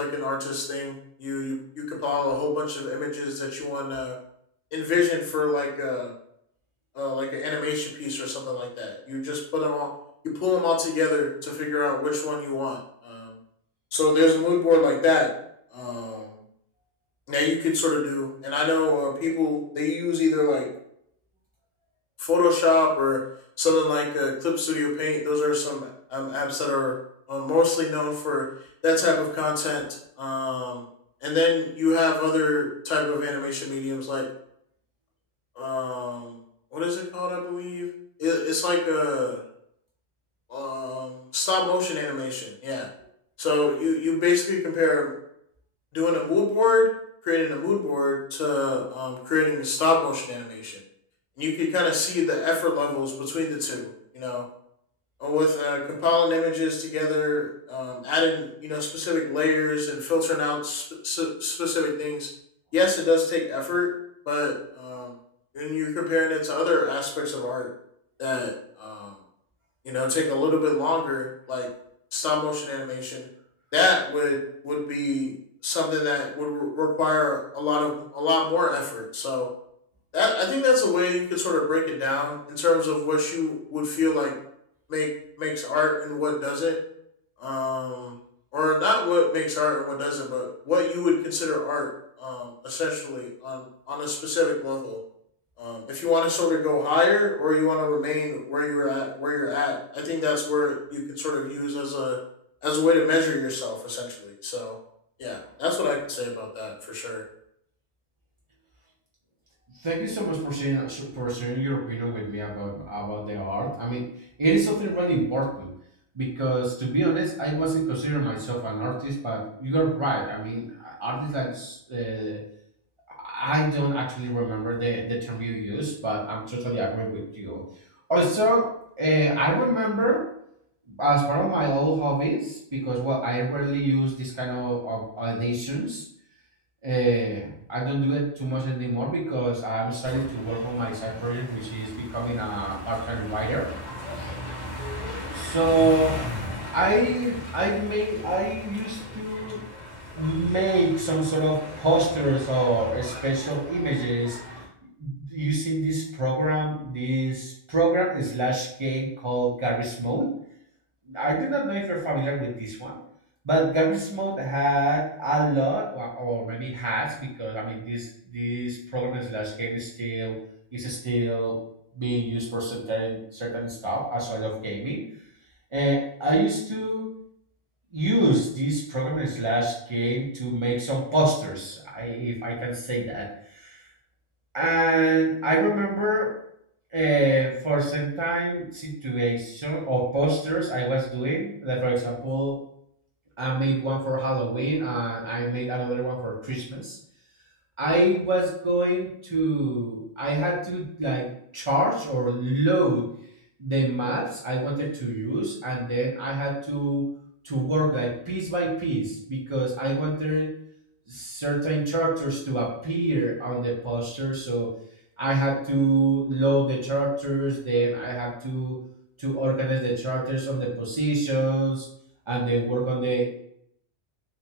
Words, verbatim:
like an artist thing. You you, you compile a whole bunch of images that you want to envision for like a uh, like an animation piece or something like that. You just put them all, you pull them all together to figure out which one you want. Um, so there's a mood board like that um, that you could sort of do. And I know uh, people, they use either like Photoshop or something like uh, Clip Studio Paint. Those are some um, apps that are uh, mostly known for that type of content. Um, and then you have other type of animation mediums like, um, what is it called, I believe? It, it's like a um, stop motion animation, yeah. So you, you basically compare doing a mood board, creating a mood board, to um, creating a stop motion animation. And you can kind of see the effort levels between the two, you know, with uh, compiling images together, um, adding, you know, specific layers and filtering out sp specific things. Yes, it does take effort, but um, when you're comparing it to other aspects of art that, um, you know, take a little bit longer, like stop motion animation, that would would be something that would re require a lot of a lot more effort. So that, I think that's a way you could sort of break it down in terms of what you would feel like make makes art and what doesn't, um, or not what makes art and what doesn't, but what you would consider art, um, essentially on on a specific level. Um, if you want to sort of go higher, or you want to remain where you're at, where you're at, I think that's where you could sort of use as a as a way to measure yourself, essentially. So yeah, that's what I can say about that for sure. Thank you so much for sharing for sharing your opinion with me about about the art. I mean, it is something really important because, to be honest, I wasn't considering myself an artist, but you're right. I mean, artists like uh, I don't actually remember the, the term you used, but I'm totally agree with you. Also, uh, I remember as part of my old hobbies, because well, I rarely use this kind of, of auditions. Uh, I don't do it too much anymore because I'm starting to work on my side project, which is becoming a part-time writer. So I I made I used to make some sort of posters or special images using this program. This program slash game called Garry's Mode. I do not know if you're familiar with this one, but Garry's Mode had a lot, or or maybe has, because I mean this this program slash game is still is still being used for certain certain stuff as sort of gaming. And I used to use this program slash game to make some posters, I, if I can say that. And I remember uh, for some time situation or posters I was doing, like for example, I made one for Halloween and I made another one for Christmas. I was going to, I had to like charge or load the maps I wanted to use, and then I had to to work like piece by piece because I wanted certain characters to appear on the poster. So I had to load the characters, then I had to to organize the characters on the positions, and then work on the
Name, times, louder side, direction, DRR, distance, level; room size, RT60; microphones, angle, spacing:
voice 1, 0.0-4.2 4.7-6.1 6.9-9.9 10.3-13.4 13.9-15.3 15.7-16.4 17.3-20.7 22.2-23.2 23.6-26.9 27.3-28.4 28.8-29.8 30.2-30.8 31.2-34.2 35.6-36.4 36.7-37.9 38.2-39.4 40.5-42.9 43.4-45.1 45.9-46.9 47.2-50.8 51.4-54.4 55.2-62.3 62.7-63.9 64.3-65.1 65.5-67.7 68.2-69.2 69.8-71.7 72.1-73.3 73.7-75.3 75.6-79.5 80.1-84.3 84.9-85.1 85.4-86.8 87.4-88.1 88.5-91.9 92.2-95.0 95.6-102.2 102.6-104.7 105.2-107.2, left 3 dB, 75° left, 1 dB, 1.0 m, -25 dB
voice 2, 109.8-114.1 114.4-115.7 116.1-122.4 123.2-127.6 128.1-130.3 131.0-136.0 136.8-143.7 145.3-146.2 146.7-149.6 150.1-154.4 155.0-160.3 161.1-163.0 163.4-170.4 170.7-171.6 171.9-175.0 175.7-177.1 177.9-183.3 183.6-183.8 184.5-186.3 186.9-192.6 193.4-197.0 197.8-201.3 201.5-203.1 203.6-207.1 207.4-210.5 211.1-214.7 215.2-218.8 219.2-221.9 222.3-223.2, right 1 dB, 55° right, -4 dB, 0.3 m, -26 dB
sound 1, 140.0-154.7, left 1 dB, 45° left, 0.6 m, -37 dB
2.8 x 2.1 x 2.7 m, 0.69 s
omnidirectional pair, 1.3 m